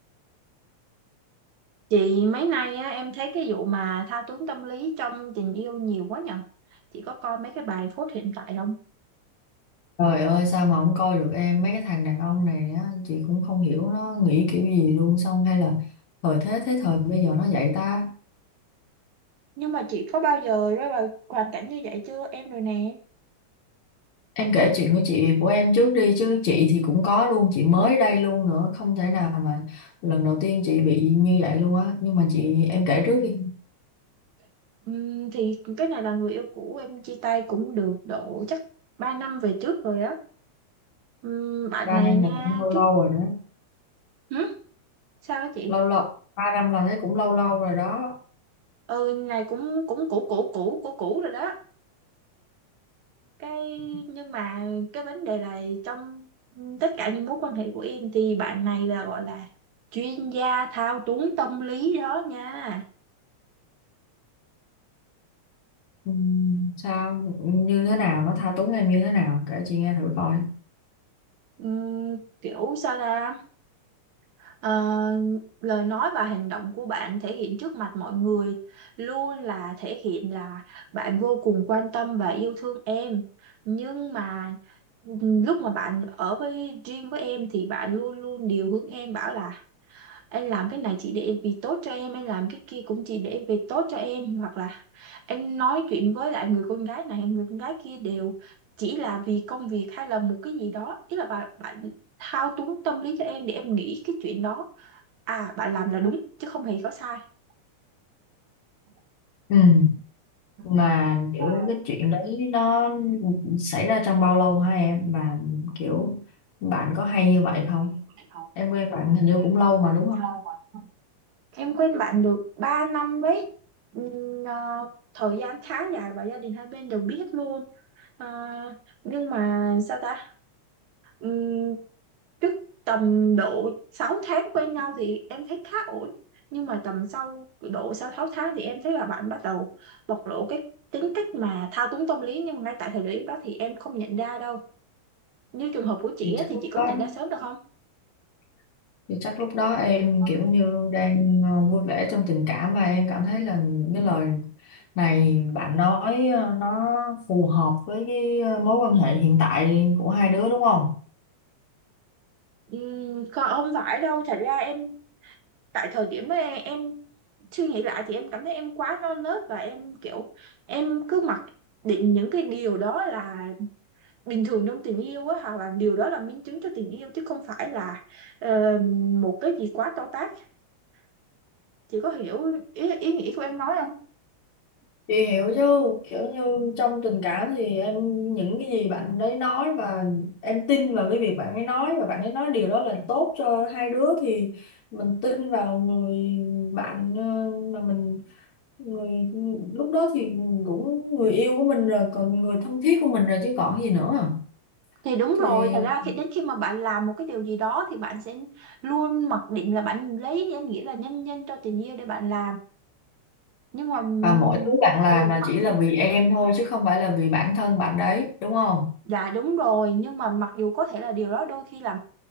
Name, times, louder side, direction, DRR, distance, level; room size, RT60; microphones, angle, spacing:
voice 1, 1.9-6.4 6.9-8.8 19.6-23.0 34.9-38.6 39.0-40.2 41.2-42.8 44.3-44.5 45.2-45.7 48.9-51.5 53.4-56.3 56.6-59.5 59.9-62.8 71.6-73.4 74.4-84.6 85.0-89.6 89.9-101.9 102.2-105.0 105.3-107.2 110.6-110.7 111.4-111.7 112.2-112.3 118.3-118.5 120.2-120.9 121.5-123.5 123.9-124.9 125.1-127.6 128.0-128.8 129.0-130.3 131.2-131.8 132.4-132.5 132.9-136.1 136.5-140.6 140.9-144.6 145.5-147.6 162.7-165.0 165.2-165.4 165.7-167.0 167.4-171.4 171.8-173.7 174.3-180.3 181.9-183.9 205.0-212.6 213.7-214.7 215.1-215.8 219.1-222.0, right 6 dB, 75° right, 5 dB, 2.8 m, -28 dB
voice 2, 10.0-15.9 16.2-18.1 24.4-33.5 41.9-43.4 45.7-46.0 46.4-48.2 66.1-70.5 109.5-109.9 110.6-116.2 116.6-118.0 118.6-120.2 146.2-146.4 146.8-147.1 149.1-161.0 185.1-194.6 194.9-198.2 198.8-204.4 205.4-206.1 214.2-218.9, left 4 dB, 70° left, -2 dB, 2.7 m, -23 dB
7.7 x 5.9 x 6.4 m, 0.42 s
omnidirectional pair, 3.3 m